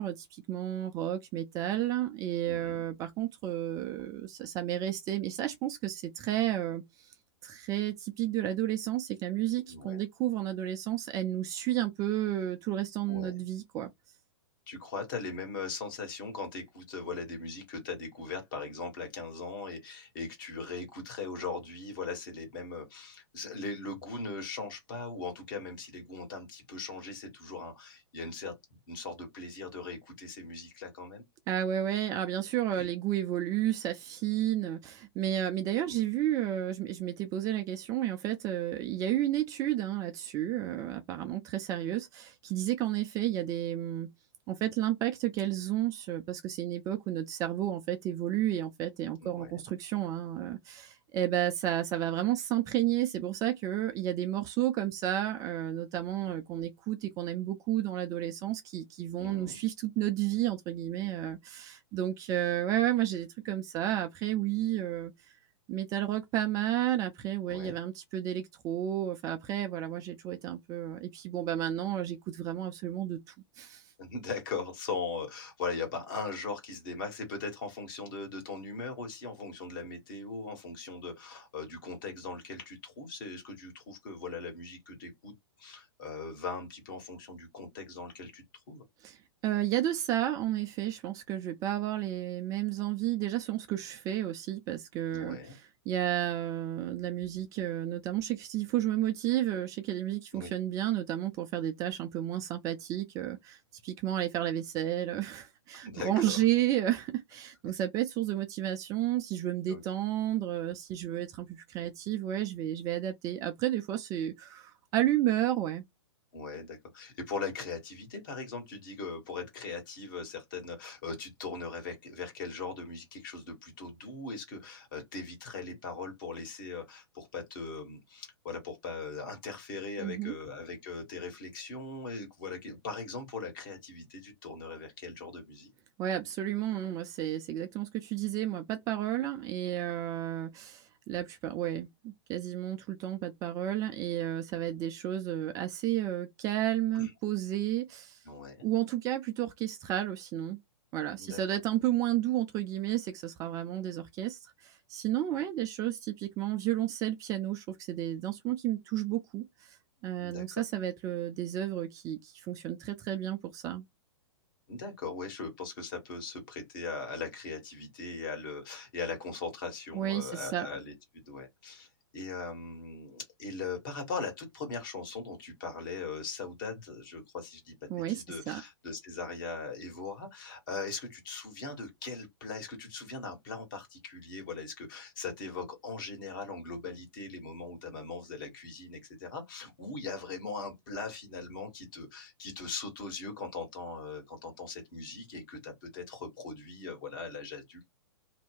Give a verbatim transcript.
heu, typiquement rock, métal et heu, par contre, heu, ça ça m'est resté. Mais ça, je pense que c'est très, heu, très typique de l'adolescence. C'est que la musique qu'on Ouais. découvre en adolescence, elle nous suit un peu, heu, tout le restant de Ouais. notre vie, quoi. Tu crois? Tu as les mêmes, heu, sensations quand tu écoutes, heu, voilà, des musiques que tu as découvertes, par exemple, à quinze ans et et que tu réécouterais aujourd'hui? Voilà, c'est les mêmes, heu, c'est les le goût ne change pas ou en tout cas, même si les goûts ont un petit peu changé, c'est toujours un il y a une cert une sorte de plaisir de réécouter ces musiques-là quand même? Ah ouais, ouais. Alors bien sûr, heu, Oui. les goûts évoluent, s'affinent, mais heu, mais d'ailleurs j'ai vu, heu, je m'é je m'étais posé la question et en fait, heu, il y a eu une étude, hein, là-dessus, heu, apparemment très sérieuse, qui disait qu'en effet, il y a des, mmh, en fait, l'impact qu'elles ont se parce que c'est une époque où notre cerveau, en fait, évolue et en fait, est encore en Ouais. construction, hein, heu et bah, ça ça va vraiment s'imprégner. C'est pour ça qu'il y a des morceaux comme ça, heu, notamment, heu, qu'on écoute et qu'on aime beaucoup dans l'adolescence qui qui vont nous Mmh. suivre «toute notre vie» entre guillemets, heu, donc heu, ouais, ouais, moi j'ai des trucs comme ça. Après oui, heu, métal rock pas mal. Après ouais, il y Ouais. avait un petit peu d'électro. Enfin après voilà, moi j'ai toujours été un peu, et puis bon, bah, maintenant, heu, j'écoute vraiment absolument de tout. D'accord, sans, heu, voilà, il y a pas un genre qui se démarque. C'est peut-être en fonction de de ton humeur aussi, en fonction de la météo, en fonction de, heu, du contexte dans lequel tu te trouves? C'est est-ce que tu trouves que, voilà, la musique que tu écoutes, heu, va un petit peu en fonction du contexte dans lequel tu te trouves? Heu, il y a de ça, en effet. Je pense que je vais pas avoir les mêmes envies, déjà selon ce que je fais aussi, parce qu'il Ouais. y a, heu, de la musique, heu, notamment je sais que s'il faut que je me motive, heu, je sais qu'il y a des musiques qui Oui. fonctionnent bien, notamment pour faire des tâches un peu moins sympathiques, heu, typiquement aller faire la vaisselle, heu, D'accord. ranger, heu, donc ça peut être source de motivation. Si je veux me Oui. détendre, heu, si je veux être un peu plus créative, ouais, je vais je vais adapter. Après des fois, c'est à l'humeur, ouais. Ouais, d'accord et pour la créativité, par exemple, tu dis que pour être créative, heu, certaines, heu, tu te tournerais vec vers quel genre de musique? Quelque chose de plutôt doux? Est-ce que, heu, tu éviterais les paroles pour laisser, heu, pour pas te, mmh, voilà, pour pas, heu, interférer Mmh avec, mh. heu, avec, heu, tes réflexions et que voilà, que par exemple, pour la créativité, tu te tournerais vers quel genre de musique? Ouais, absolument, hein. Moi, c'est c'est exactement ce que tu disais. Moi, pas de paroles et heu, la plupart ouais, quasiment tout le temps, pas de paroles et heu, ça va être des choses, heu, assez, heu, calmes, posées Ouais, ou en tout cas plutôt orchestrales, heu, sinon. Voilà, si ça doit d'accord. être un peu «moins doux» entre guillemets, c'est que ce sera vraiment des orchestres. Sinon, ouais, des choses typiquement violoncelle, piano, je trouve que c'est des instruments qui me touchent beaucoup. Heu, donc ça, D'accord. ça va être le des œuvres qui qui fonctionnent très, très bien pour ça. D'accord, ouais, je pense que ça peut se prêter à à la créativité et à le et à la concentration, Oui, heu, c'est à ça. à l'étude, ouais. Et hem et le par rapport à la toute première chanson dont tu parlais, heu, Saudade, je crois, si je dis pas de Oui, bêtises, c'est de ça. de Césaria Évora, heu, est-ce que tu te souviens de quel plat? Est-ce que tu te souviens d'un plat en particulier? Voilà, est-ce que ça t'évoque en général, en globalité, les moments où ta maman faisait la cuisine et cetera? Ou il y a vraiment un plat finalement qui te qui te saute aux yeux quand tu entends, heu, quand tu entends cette musique et que tu as peut-être reproduit, heu, voilà, à l'âge adulte?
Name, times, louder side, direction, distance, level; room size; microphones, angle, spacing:
voice 1, 0.0-7.1 7.4-13.9 31.5-44.1 44.5-65.1 65.7-73.2 73.6-73.8 89.0-89.2 89.4-115.8 130.0-130.3 136.0-148.2 148.6-150.6 150.9-159.8 160.0-163.8 169.9-170.7 177.9-178.6, right 13 dB, 25° right, 0.4 m, -32 dB
voice 2, 2.5-2.8 9.7-10.0 13.1-13.4 14.7-28.5 28.9-31.2 32.8-32.9 35.8-36.0 49.2-49.6 59.2-59.6 67.4-67.7 74.0-88.8 95.1-95.5 100.3-100.5 105.8-106.4 109.7-109.8 116.3-135.7 146.9-147.1 148.2-148.7 151.2-151.4 160.2-160.6 164.7-171.9 172.1-197.8, left 4 dB, 45° left, 1.5 m, -40 dB
2.6 x 2.2 x 3.4 m
figure-of-eight pair, 110°, 15 cm